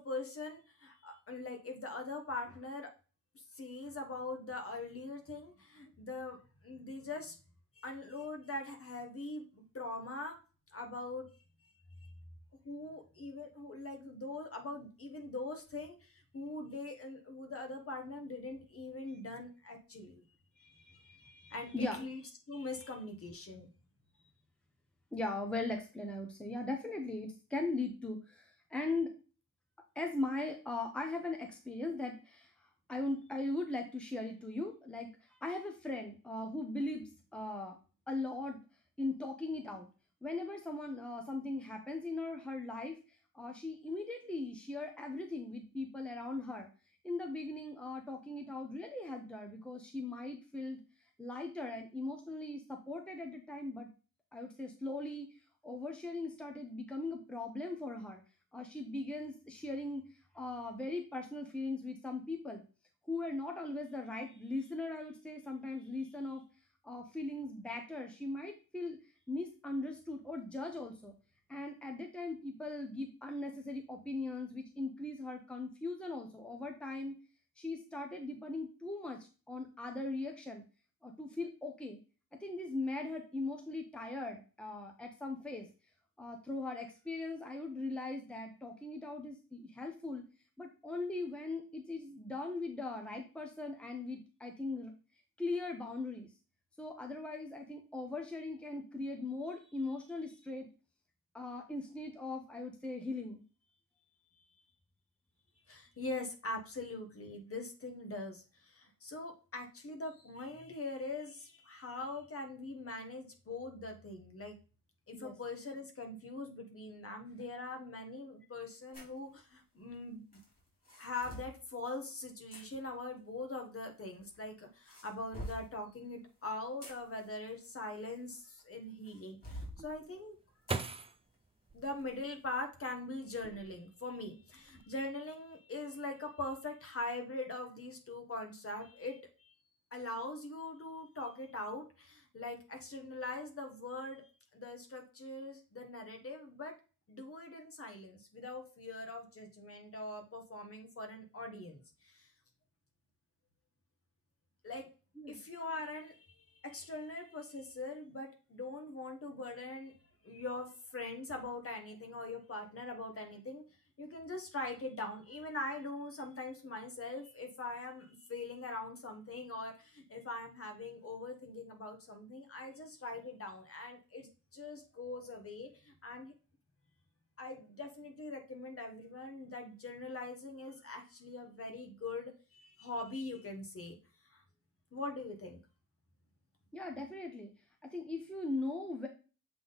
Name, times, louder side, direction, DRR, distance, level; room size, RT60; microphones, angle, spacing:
voice 1, 0.0-2.9 3.3-7.3 7.7-10.4 10.7-11.3 12.6-20.2 21.5-23.7 105.7-114.6 115.1-120.2 121.0-130.3 131.7-139.5 139.9-144.2 144.5-146.8 147.1-152.3 154.6-154.9 155.3-159.9 160.2-163.6 164.0-176.3 177.4-184.0 184.3-184.4 184.9-185.6, left 2 dB, 40° left, 4 dB, 1.4 m, -42 dB
voice 2, 20.6-22.1 25.1-29.1 29.9-35.1 35.4-37.8 38.1-38.6 39.0-39.9 40.2-43.0 43.3-46.7 47.0-50.8 51.2-53.9 54.3-55.3 55.6-58.2 58.5-60.1 60.3-62.6 63.1-66.4 66.8-69.0 69.3-71.1 71.5-77.2 77.6-79.2 79.5-80.6 81.0-82.0 82.3-85.7 86.2-90.2 90.6-94.9 95.4-96.3 96.8-100.7 101.3-103.4 104.4-104.5 115.1-115.3 155.2-155.4 186.7-187.5 187.8-189.1, left 2 dB, 5° left, 3 dB, 0.8 m, -39 dB
sound 1, 118.9-119.2 120.3-121.6 122.5-122.6 123.8-124.4 124.8-125.7 126.5-128.6 129.1-129.8 130.7-130.9 131.3-131.4 132.0-132.2, equal, 25° left, 3.9 m, -47 dB
sound 2, 129.7-132.8 133.3-134.0 134.4-134.8, right 3 dB, 15° right, 0.5 m, -42 dB
7.5 x 3.8 x 3.9 m, 0.34 s
wide cardioid pair, 145°, 35 cm